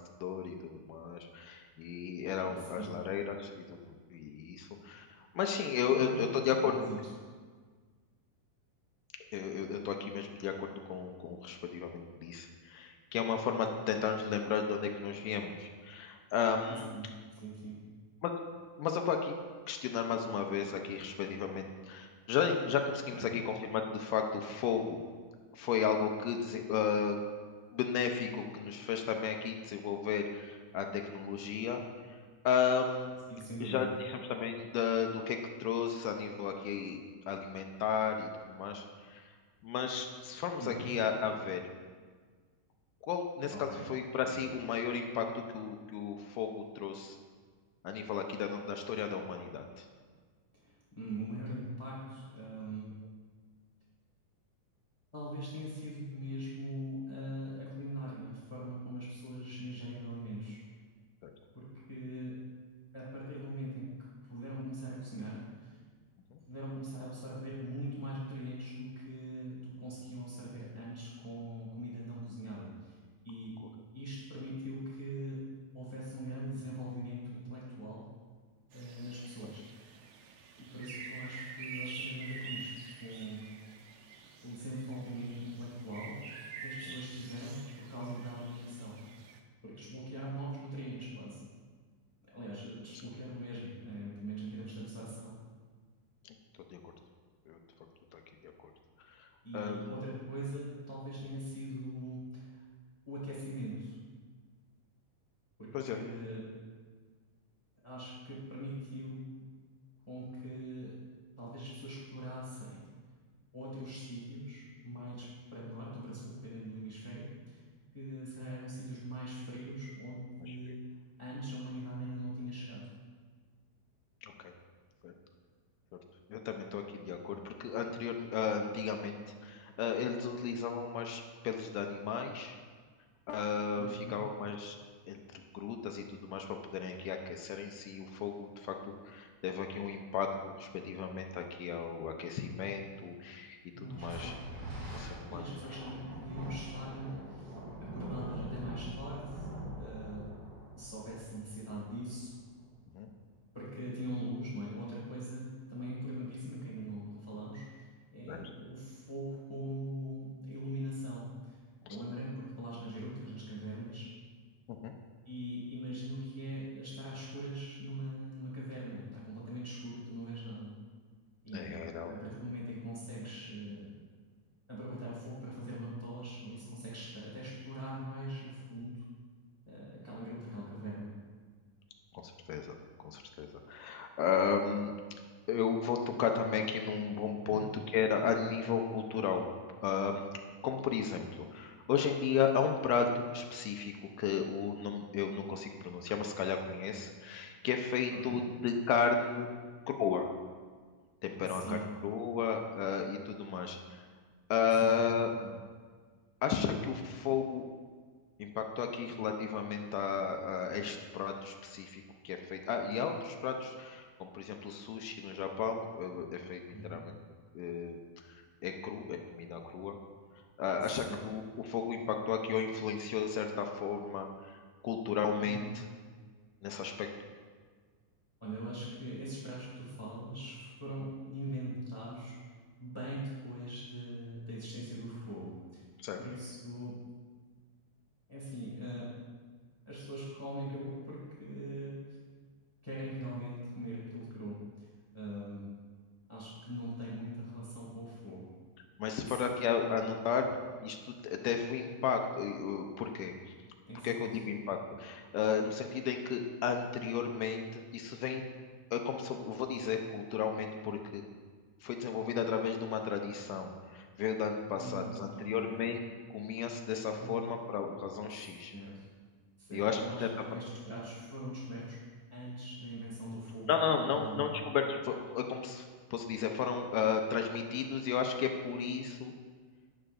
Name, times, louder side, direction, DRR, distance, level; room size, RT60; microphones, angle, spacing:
voice 1, 0.2-0.6 0.9-5.1 5.4-6.8 9.3-16.9 18.2-18.3 18.8-19.4 19.7-25.0 25.5-27.2 27.7-31.8 32.5-33.1 33.6-39.2 39.6-41.6 43.0-47.2 47.8-49.8 61.2-61.3 66.3-66.4 96.3-96.4 96.7-96.8 97.5-97.6 98.1-98.2 99.2-99.3 99.5-100.0 105.7-106.0 120.5-120.6 124.4-124.5 125.0-125.1 126.3-132.6 133.3-134.8 135.1-135.2 135.5-143.6 143.9-144.3 144.9-145.4 152.9-153.1 158.3-158.5 164.7-164.9 171.5-172.1 182.1-182.2 182.5-182.7 183.0-184.9 185.5-189.4 189.8-190.3 190.6-199.5 199.9-200.3 201.2-201.8 202.0-203.8 204.5-205.3 206.4-207.6 208.4-217.1 217.6-218.0 218.6-220.0 220.6-224.6 224.8-225.8 226.6-227.1 236.0-236.2 249.0-250.5 250.8-253.3 254.0-258.4 258.9-261.3 261.8-266.0 266.3-268.7 269.7-270.3 273.7-275.9 276.1-279.3, left 7 dB, 90° left, 4 dB, 2.2 m, -34 dB
voice 2, 2.4-2.9 5.9-7.0 16.7-17.0 17.3-17.7 23.1-23.3 33.3-33.9 40.6-40.9 43.5-43.8 44.2-44.4 50.6-52.9 55.1-60.6 61.5-62.3 62.9-63.9 64.3-65.8 66.4-73.0 73.2-73.5 73.9-75.4 75.7-78.0 78.7-79.6 80.6-83.6 84.4-86.2 86.6-88.9 89.6-91.4 92.3-95.3 99.4-102.6 103.1-104.0 105.6-106.4 107.8-109.2 110.1-110.9 111.4-112.8 113.5-117.6 117.9-120.8 121.2-122.8 133.8-134.2 143.7-144.9 145.3-149.5 149.8-150.3 150.7-152.3 153.5-161.6 161.9-164.1 165.2-170.7 171.4-171.8 172.1-173.9 174.7-178.9 179.7-181.1 187.4-187.6 198.1-198.4 201.4-201.8 204.6-205.0 205.4-205.5 216.7-217.0 220.8-221.2 225.4-225.7 228.4-232.3 232.8-235.8 236.2-236.9 238.3-239.1 239.8-242.2 242.8-244.9 245.1-245.7 246.3-248.5 249.2-249.5 253.9-254.4 264.7-265.8 267.2-267.4 268.4-269.0 269.6-272.0 272.3-273.7 274.0-274.6, right 1 dB, 15° left, -6 dB, 0.9 m, -42 dB
sound 1, 78.7-89.4, right 6 dB, 90° right, 1.4 m, -48 dB
Thunder, 143.9-152.7, equal, 50° right, 3.6 m, -44 dB
11.5 x 8.9 x 2.5 m, 1.5 s
omnidirectional pair, 3.7 m